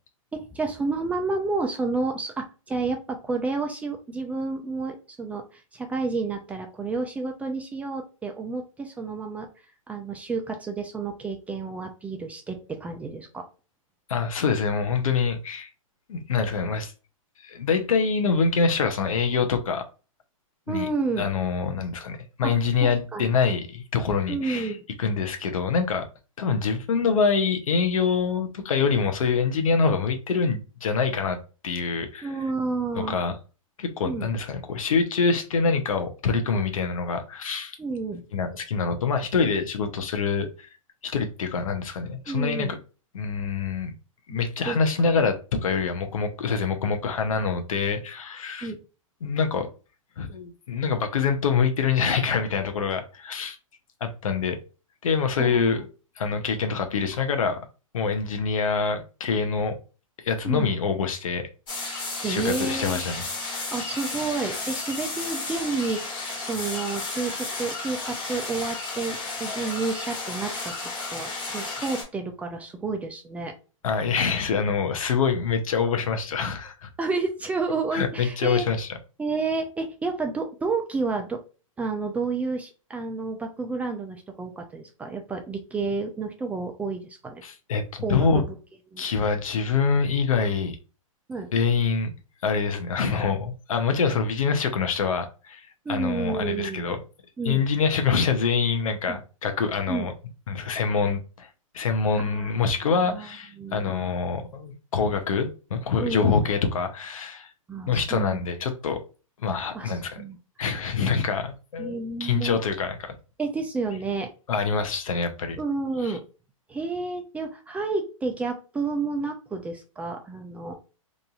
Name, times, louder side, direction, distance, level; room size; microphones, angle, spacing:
voice 1, 0.3-9.5 9.9-13.4 20.7-21.3 22.4-22.5 23.1-23.3 24.3-24.8 32.2-33.2 34.0-34.3 37.8-38.2 42.3-42.8 44.3-44.8 47.2-47.5 48.6-48.8 55.4-55.8 60.4-60.7 62.2-63.0 63.7-70.7 71.1-73.5 77.0-78.6 79.2-81.4 81.8-87.4 88.0-88.6 88.9-89.0 91.3-91.5 95.9-96.9 97.4-97.6 99.1-99.2 99.9-100.1 102.2-102.5 103.1-103.3 103.6-104.2 106.0-106.4 107.7-108.5 109.7-110.4 111.8-112.6 113.4-114.3 115.6-116.2 116.7-120.7, right 3 dB, 10° right, 0.3 m, -30 dB
voice 2, 14.1-15.7 16.1-16.9 17.4-19.8 20.7-20.9 21.2-24.7 25.0-26.1 26.4-31.4 31.6-32.3 33.1-33.3 33.8-37.8 38.3-40.7 41.0-42.8 43.1-43.9 44.3-48.7 49.2-49.7 50.2-53.6 54.0-54.6 55.0-55.9 56.2-57.6 57.9-59.7 60.2-61.5 62.3-63.2 73.8-76.9 77.9-78.9 87.4-88.4 89.0-90.8 91.5-92.1 92.4-95.6 95.9-97.0 97.4-100.1 100.5-101.5 101.7-107.5 107.9-109.0 109.4-110.2 110.6-113.2 114.5-115.6 116.0-116.1, left 5 dB, 75° left, 0.7 m, -25 dB
sound 1, 61.7-72.0, left 3 dB, 25° left, 1.3 m, -33 dB
3.0 x 2.5 x 2.4 m
hypercardioid pair, 125°, 18 cm